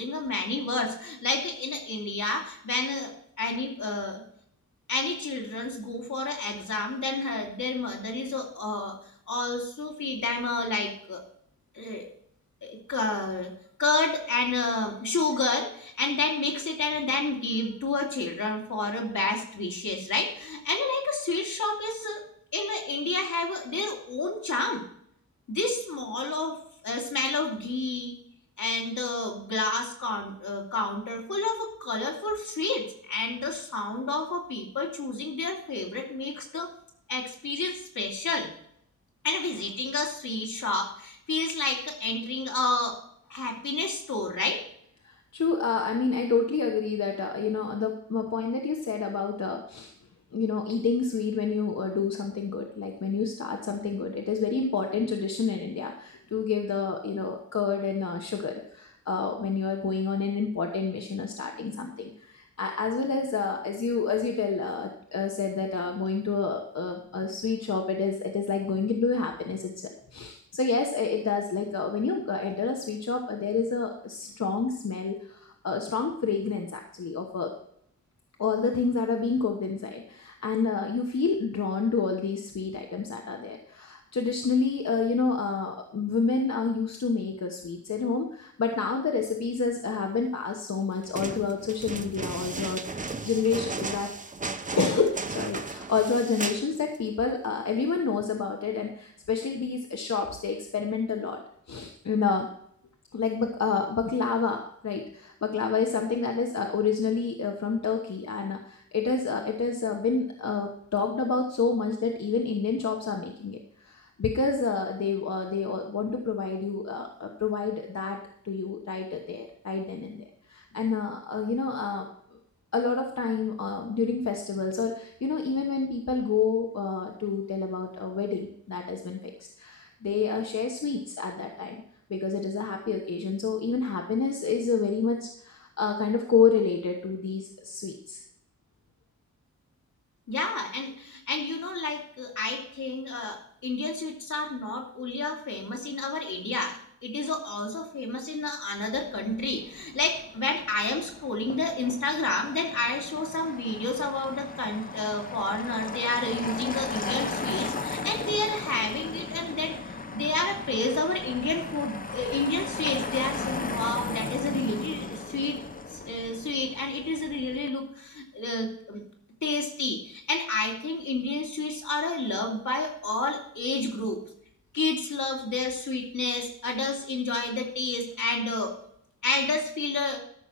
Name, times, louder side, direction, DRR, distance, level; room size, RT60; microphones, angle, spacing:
voice 1, 0.0-3.1 3.4-4.2 4.9-9.0 9.3-11.2 11.7-12.0 12.6-13.5 13.8-22.2 22.5-24.8 25.5-26.6 26.8-28.2 28.6-36.7 37.1-38.5 39.2-43.0 43.3-44.6 140.3-159.8 160.1-165.6 165.9-169.0 169.4-174.2 174.7-178.7 179.2-180.2, left 3 dB, 80° left, 1 dB, 2.6 m, -30 dB
voice 2, 45.0-49.9 50.3-69.7 70.1-77.5 78.4-94.1 94.8-101.4 101.7-102.5 103.1-118.2 118.4-122.1 122.7-131.8 132.1-138.2, left 5 dB, 60° left, 3 dB, 1.1 m, -29 dB
sound 1, 91.0-96.7 96.9-97.0, right 3 dB, 25° right, 0.8 m, -35 dB
Motor vehicle (road), 148.9-167.7, left 4 dB, 30° left, 0.7 m, -37 dB
13.0 x 6.1 x 5.6 m, 0.67 s
wide cardioid pair, 110°, 29 cm